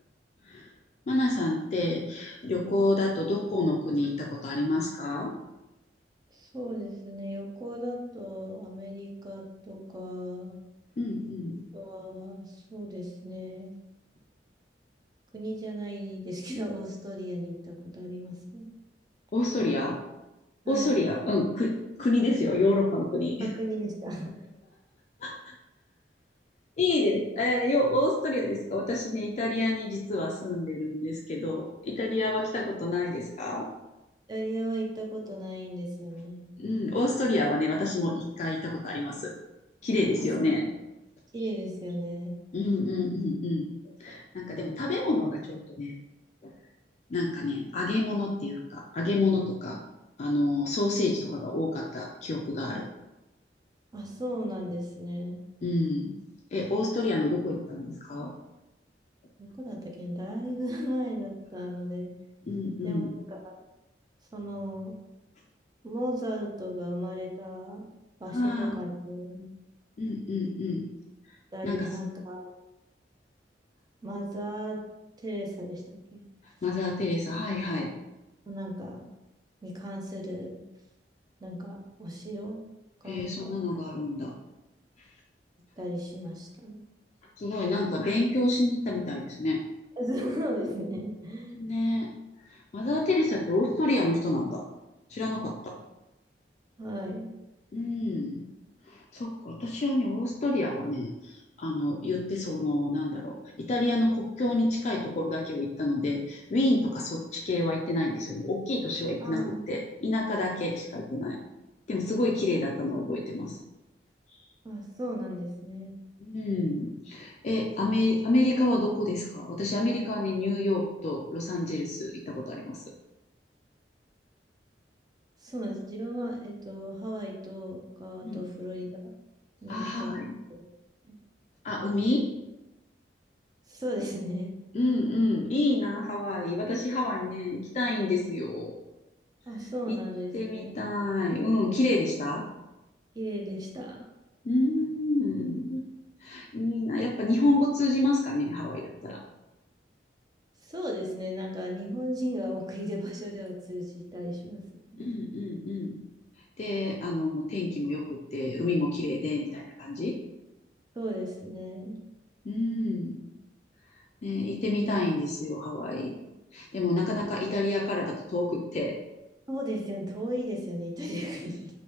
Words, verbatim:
マナさんって旅行だとどこの国行ったことありますか？そうですね。旅行だとアメリカとか、あうんうん。とはそうですね。国じゃないですけど、オーストリアに行ったことありますね。オーストリアオーストはい。リア、うん、く、国ですよ。ヨーロッパの国。あ、国でした。いいです。えーよ、オーストリアですか？私ね、イタリアに実は住んでるんですけど、イタリアは来たことないですか？イタリアは行ったことないんですよね。うん、オーストリアはね、私も一回行ったことあります。綺麗ですあ、そう、よね。綺麗ですよね。うんうんうんうん。なんかでも食べ物がちょっとね、なんかね、揚げ物っていうか、揚げ物とか、あの、ソーセージとかが多かった記憶がある。あ、そうなんですね。うん。え、オーストリアのどこ行ったんですか？どこだったっけな、だいぶ前だったので。うんうでも、ん。なんか、その、モーザルトが生まれた場所とああ、かにうんうんうん。たり、なんかす、なんか、マザー・テレサでしたっけ？マザー・テレサ、はいはい。なんか、に関する、なんか、お城かえー、なんか、そんなのがあるんだ。行ったりしましたね。すごい、なんか勉強しに行ったみたいですね。そうですね。ねえ。マザー・テレサってオーストリアの人なんだ。知らなかった。はい。うん。そっか、私はね、オーストリアはね、あの、言ってその、なんだろう、イタリアの国境に近いところだけを行ったので、ウィーンとかそっち系は行ってないんですよね。大きい都市は行ってなくっあて、田舎だけしか行ってない。でもすごい綺麗だったのを覚えてます。あ、そうなんですね。うん。え、アメ、アメリカはどこですか？私、アメリカはね、ニューヨークとロサンゼルス行ったことあります。そうなんです。自分は、えっと、ハワイとか、あうん。とフロリダあ、に行かれて。はい。あ、海そうですね。うんうん。いいな、ハワイ。私、ハワイね、行きたいんですよ。あ、そう行っなんですてみね。たい。うん、綺麗でした？綺麗でした。うーん。いいな。やっぱ日本語通じますかね、ハワイだったら。そうですね。なんか日本人が多くいる場所では通じたりします。うんうんうん。で、あの、天気も良くって、海も綺麗で、みたいな感じ。そうですね。うん。ね、行ってみたいんですよ、ハワイ。でもなかなかイタリアからだと遠くって、そうですよね。遠いですよね。イタリアから。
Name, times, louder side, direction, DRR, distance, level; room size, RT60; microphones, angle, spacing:
voice 1, 1.1-5.3 11.0-11.6 19.3-20.0 20.7-23.5 25.2-25.5 26.8-33.7 36.6-39.3 39.8-40.7 42.5-43.7 44.0-45.9 46.4-46.5 47.1-49.8 50.2-52.8 55.6-56.1 56.5-58.3 62.5-63.1 68.3-68.8 70.0-70.9 71.6-71.9 76.6-77.9 83.0-84.3 87.4-89.6 91.5-92.1 92.5-94.6 95.1-95.7 97.7-98.5 98.9-111.4 111.9-113.6 116.2-122.8 128.2-128.4 129.7-130.4 131.6-132.3 134.7-138.7 139.9-140.0 140.3-142.4 144.4-145.8 146.2-149.2 155.1-155.9 156.6-160.2 162.4-163.2 164.2-166.1 166.5-169.0, left 2 dB, 40° left, -1 dB, 0.4 m, -28 dB
voice 2, 6.3-10.6 11.7-13.7 15.3-18.7 20.6-21.0 23.4-24.5 34.3-36.4 40.2-40.3 41.3-42.4 53.9-55.4 59.4-62.1 62.8-63.5 64.3-65.0 65.8-67.9 68.2-69.5 71.5-72.5 74.0-74.8 75.2-76.2 78.5-79.1 79.6-80.6 81.4-82.6 83.0-83.6 85.8-86.8 90.0-91.5 96.8-97.3 109.2-109.7 114.6-115.9 125.4-129.0 129.6-130.1 133.7-134.5 139.5-140.8 143.1-144.0 150.6-154.6 161.0-162.0 167.1-167.2 169.5-171.7, equal, 25° right, 0 dB, 0.5 m, -36 dB
2.9 x 2.6 x 3.3 m, 0.96 s
head